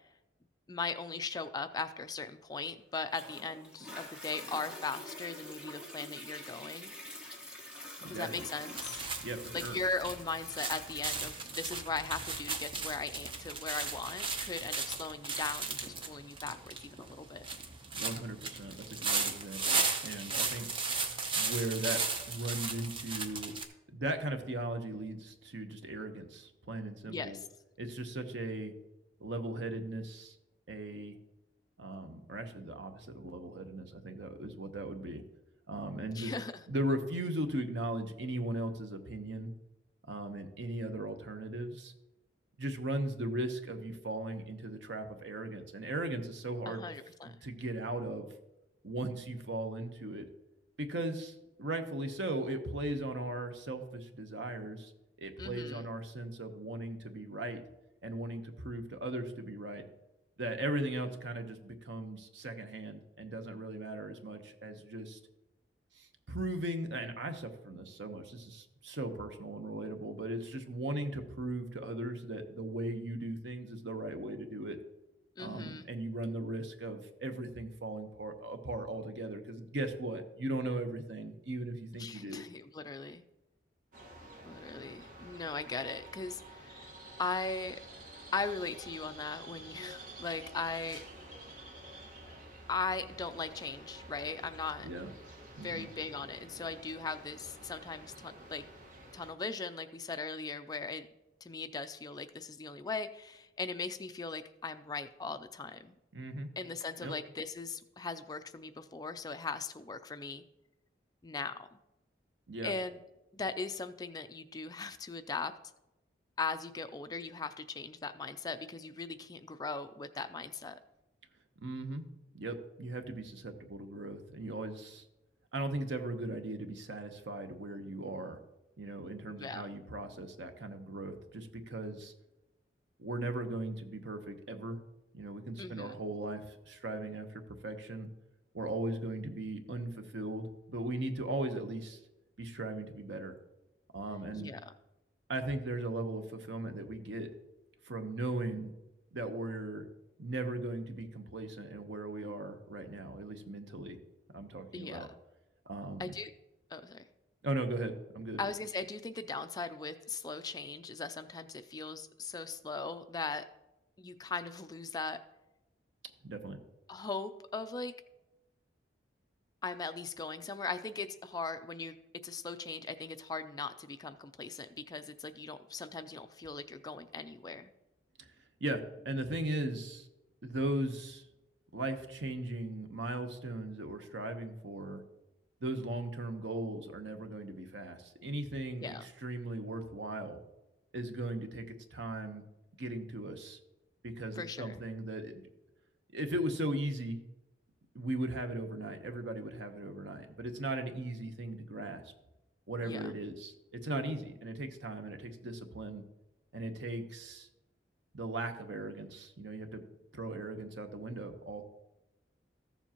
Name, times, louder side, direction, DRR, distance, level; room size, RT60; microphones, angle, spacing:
voice 1, 0.7-6.9 8.1-9.0 9.5-17.5 27.1-27.5 36.1-36.6 46.7-47.3 55.4-55.9 75.4-75.9 82.0-83.2 84.4-86.9 87.2-87.8 88.3-91.0 92.7-94.9 95.6-98.6 99.1-101.1 101.4-105.9 106.6-110.4 111.2-111.8 112.6-113.0 113.3-115.5 116.4-120.8 129.3-129.7 135.6-136.0 144.3-144.7 154.7-155.1 156.0-156.3 156.7-157.0 158.4-163.5 164.0-165.2 166.9-167.9 169.6-171.9 172.2-177.7 188.8-189.1 194.4-194.8 202.8-203.1, left 4 dB, 20° left, 10 dB, 0.3 m, -39 dB
Toilet flush, 3.1-16.1 16.7-16.8, left 1 dB, 5° right, 1.3 m, -48 dB
voice 2, 8.0-8.4 9.2-9.8 17.9-20.7 21.3-22.0 22.3-23.5 23.9-27.4 27.8-28.7 29.2-30.3 30.7-31.2 31.8-35.2 35.7-36.3 36.7-39.5 40.1-41.9 42.6-46.8 47.2-48.3 48.8-50.3 50.8-54.9 55.2-57.6 58.0-59.8 60.4-65.2 66.0-74.8 75.4-82.4 94.8-95.1 95.5-95.9 106.1-106.5 107.0-107.1 112.5-112.7 121.6-122.0 122.3-125.0 125.5-128.4 128.8-132.1 133.0-134.8 135.1-138.1 138.5-142.0 142.4-143.3 143.9-144.5 145.3-147.3 147.9-148.7 149.1-149.9 150.2-154.0 154.3-155.1 155.7-156.1 157.4-158.4 166.2-166.6 178.2-178.3 178.6-180.1 180.4-181.3 181.7-185.0 185.6-190.4 190.9-191.6 191.9-192.4 192.8-193.6 194.0-195.4 196.1-197.2 197.9-202.1 202.7-206.0 206.5-207.5 208.1-209.8 210.1-211.6, right 1 dB, 80° right, 7 dB, 0.9 m, -38 dB
walk autumn leaves, 8.7-23.6, right 4 dB, 30° right, 0.7 m, -36 dB
sound 1, 83.9-99.3, right 1 dB, 45° right, 1.5 m, -51 dB
14.0 x 7.1 x 2.9 m, 0.96 s
head